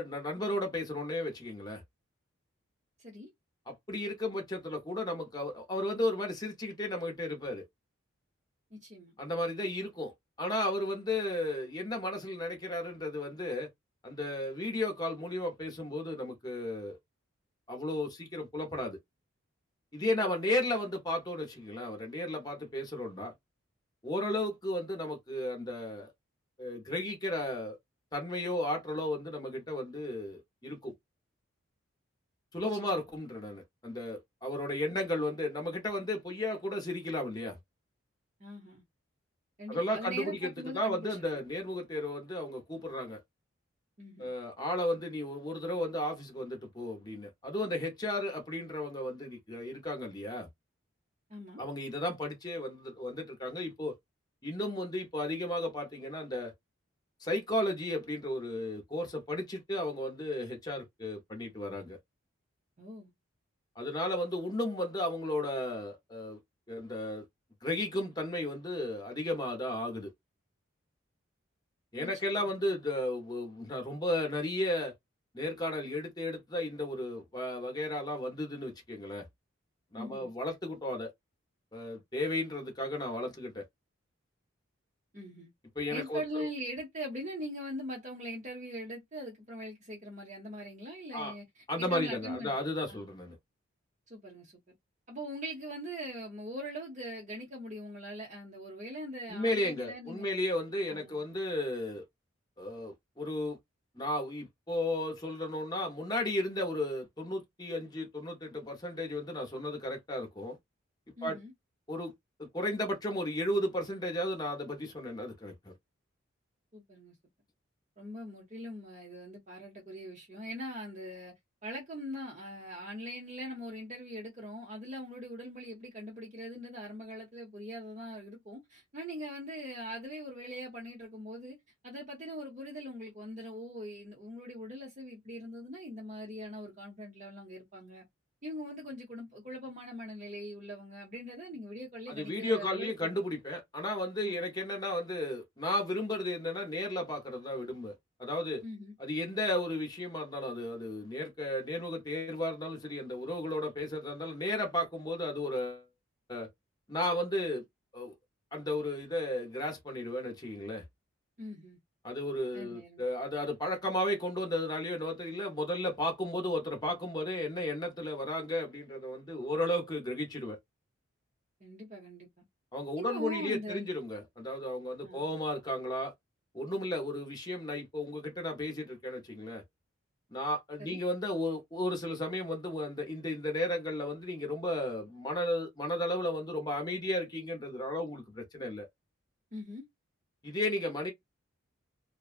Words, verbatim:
நண்பரோட பேசுறோம்னே வச்சுக்கங்களேன். சரி. அப்படி இருக்கும் பட்சத்துல கூட நமக்கு அவர் அவர் வந்து ஒரு மாரி சிரிச்சுக்கிட்டே நம்மகிட்ட இருப்பாரு. நிச்சயமா. அந்த மாரி தான் இருக்கும். ஆனா அவர் வந்து என்ன மனசுல நெனைக்கிறாருன்றது வந்து, அந்த வீடியோ கால் மூலியமா பேசும்போது நமக்கு அவ்வளோ சீக்கிரம் புலப்படாது. இதே நாம நேர்ல வந்து பார்த்தோம்னு வச்சுக்கங்களேன், அவர நேர்ல பார்த்து பேசுறோம்னா, ஓரளவுக்கு வந்து நமக்கு அந்த அ கிரகிக்கிற தன்மையோ, ஆற்றலோ வந்து நம்மகிட்ட வந்து இருக்கும். சுலபமா நிச்சயமா. இருக்கும்ன்றேன் நானு. அந்த அவரோட எண்ணங்கள் வந்து நம்மகிட்ட வந்து பொய்யா கூட சிரிக்கலாம் இல்லையா? ஆஹா. கண்டிப்பா. அதெல்லாம் அத நேர்ல கண்டுபிடிக்கிறதுக்கு பார்க்கும்போது தான் வந்து அந்த கண்டுபிடிச்சிடலாம். நேர்முக தேர்வ வந்து அவங்க கூப்பிடுறாங்க. அ ம்ஹ்ம். ஆள வந்து நீ ஒ ஒரு தடவ வந்து ஆஃபீஸ்க்கு வந்துட்டு போ அப்படின்னு. அதுவும் அந்த ஹெச்ஆர் அப்படின்றவங்க வந்து இ இருக்காங்க இல்லையா? ஆமா. அவங்க இத தான் படிச்சே வந்து வந்துட்டு இருக்காங்க. இப்போ இன்னும் வந்து இப்போ அதிகமாக பார்த்தீங்கன்னா, அந்த சைக்காலஜி அப்படின்ற ஒரு கோர்ஸ படிச்சுட்டு அவங்க வந்து ஹெச்ஆர்க்கு பண்ணிட்டு வராங்க. ஓ! அதனால வந்து உன்னும் வந்து அவங்களோட அ அந்த கிரகிக்கும் தன்மை வந்து அதிகமா தான் ஆகுது. நிச்சயமா. எனக்கெல்லாம் வந்து இந்த வ் நான் ரொம்ப நெறைய நேர்காணல் எடுத்து எடுத்து தான் இந்த ஒரு வ வகைராலாம் வந்ததுன்னு வச்சுக்கங்களேன். நாம ம்ஹ்ம். வளர்த்துக்கிட்டோம் அத. அ தேவைன்றதுக்காக நான் வளர்த்துக்கிட்டேன். ம்ஹ்ம். இப்ப எனக்கு ஒருத்தர் நேர்காணல் எடுத்து அப்டின்னா, நீங்க வந்து மத்தவங்கள இன்டர்வியூ எடுத்து, அதுக்கப்புறம் வேலைக்கு சேர்க்கிற மாரி அந்த மாரிங்களா? இல்ல ஆ அந்த மாரி இன்டர்வியூ தாங்க. அட்டெண்ட் அந்த பண்ணி அதுதான் ஆ சொல்றேன் நானு. சூப்பருங்க, சூப்பர். அப்போ உங்களுக்கு வந்து ம ஓரளவு க கணிக்க முடியும் உங்களால. அந்த ஒரு வேள அந்த உண்மையிலேயேங்க. ஆங்கிலத்தில நீங்க உண்மையிலேயே வந்து எனக்கு ஆஹா. வந்து அ ஒரு நான் இப்போ சொல்லணும்னா, முன்னாடி இருந்த ஒரு தொண்ணூற்று ஐந்து, தொண்ணூற்று எட்டு சதவீதம் வந்து நான் சொன்னது கரெக்ட்டா இருக்கும். இப்ப ம்ஹ்ம். ஒரு குறைந்தபட்சம் ஒரு எழுபது சதவீதம் ஆவது நான் அத பத்தி சொன்னேன்னா அது கரெக்ட்டா இருக்கும். சூப்பருங்க, சூப்பர். ரொம்ப முற்றிலும் அஹ், இது வந்து பாராட்டக்குரிய விஷயம். ஏன்னா, அந்த பழக்கம் தான். அ ஆன்லைன்ல நம்ம ஒரு இன்டர்வியூ எடுக்கிறோம். அதில அவங்களுடைய உடல் மொழி எப்படி கண்டுபிடிக்கிறதுன்றது ஆரம்ப காலத்தில புரியாததா இருக்கும். ஆனா, நீங்க வந்து அதுவே ஒரு வேலையா பண்ணிட்டு இருக்கும்போது, அத பத்தின ஒரு புரிதல் உங்களுக்கு வந்துரும். ஓ! இந்த உங்களுடைய உடல் அசைவு இப்படி இருந்ததுன்னா, இந்த மாதிரியான ஒரு கான்ஃபிடன்ட் லெவல்ல அவங்க இருப்பாங்க. இவங்க வந்து கொஞ்சம் குணப் குழப்பமான மனநிலை உள்ளவங்க அப்படின்றத நீங்க வீடியோ கால்லயே அது கணிக்கிற வீடியோ கால்லயும் அளவுக்கு கண்டுபிடிப்பேன். ஆனா வந்து ம். எனக்கு என்னன்னா வந்து, நான் விரும்புறது என்னன்னா, நேர்ல பார்க்கறது தான் விரும்புவேன். அதாவது ம்ஹ்ம். அது எந்த ஒரு விஷயமா இருந்தாலும், அது அது நேர்க்க நேர்முக தேர்வா இருந்தாலும் சரி, அந்த உறவுகளோட பேசுறதா இருந்தாலும், நேரா பார்க்கும்போது அது ஒரு நான் வந்து அ அந்த ஒரு இத கிராஸ்ப் பண்ணிடுவேன்னு வச்சுக்கங்களேன். ம்ஹ்ம். அது ஒரு அருமை, அருமை. அ அது அது பழக்கமாவே கொண்டு வந்ததுனாலயோ என்னவோ தெரியல, முதல்ல பார்க்கும்போது ஒருத்தர பார்க்கும்போதே என்ன எண்ணத்துல வராங்க அப்படின்றத வந்து ஓரளவுக்கு கிரகிச்சுடுவேன். கண்டிப்பா, கண்டிப்பா. அவங்க உடல் இன்னும் மொழியிலேயே அந்த தெரிஞ்சிருங்க. அதாவது அவங்க வந்து ஆ. கோவமா இருக்காங்களா? ஒண்ணுமில்ல. ஒரு விஷயம் நான் இப்போ உங்ககிட்ட நான் பேசிட்டு இருக்கேன்னு வச்சுக்கங்களேன். நான் சரி. நீங்க வந்து ஒரு ஒரு சில சமயம் வந்து அந்த இந்த இந்த நேரங்கள்ல வந்து நீங்க ரொம்ப மன மனதளவுல வந்து ரொம்ப அமைதியா இருக்கீங்கன்றதுனால உங்களுக்கு பிரச்சனை இல்ல. ம்ஹ்ம். இதே நீங்க மணி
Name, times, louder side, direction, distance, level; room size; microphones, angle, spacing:
voice 1, 0.0-1.8 3.7-7.6 9.2-10.1 10.4-13.7 14.0-17.0 17.7-19.0 19.9-23.3 24.0-26.1 26.6-27.8 28.1-30.9 32.5-37.6 39.7-43.2 44.2-50.5 51.6-54.0 54.4-56.5 57.2-62.0 63.8-66.4 66.7-67.2 67.6-70.1 71.9-74.9 75.3-79.3 79.9-81.1 81.7-83.6 85.8-86.2 91.1-91.3 91.7-93.4 99.3-102.0 102.6-103.6 103.9-110.6 111.2-111.4 111.9-112.1 112.4-115.7 142.1-147.9 148.2-148.6 149.0-155.8 156.3-156.5 156.9-157.6 157.9-158.1 158.5-160.8 162.0-170.6 172.7-176.1 176.5-179.6 180.3-188.9 190.4-191.1, left 1 dB, 20° left, 0.8 m, -34 dB
voice 2, 3.0-3.3 8.7-9.1 20.0-20.3 32.6-33.0 38.4-38.8 39.6-41.4 44.0-44.3 51.3-51.6 62.8-63.1 72.0-72.8 80.0-80.3 85.1-85.5 85.9-92.5 92.9-93.1 94.1-94.6 95.1-100.3 100.9-101.2 111.2-111.5 116.7-117.1 118.0-121.3 121.6-131.6 131.8-138.0 138.4-143.2 144.2-144.5 148.6-148.9 161.4-161.8 162.5-163.0 171.6-172.3 173.0-173.9 175.0-175.3 180.8-181.0 189.5-189.8, equal, 35° right, 0.8 m, -42 dB
2.6 x 2.2 x 2.4 m
head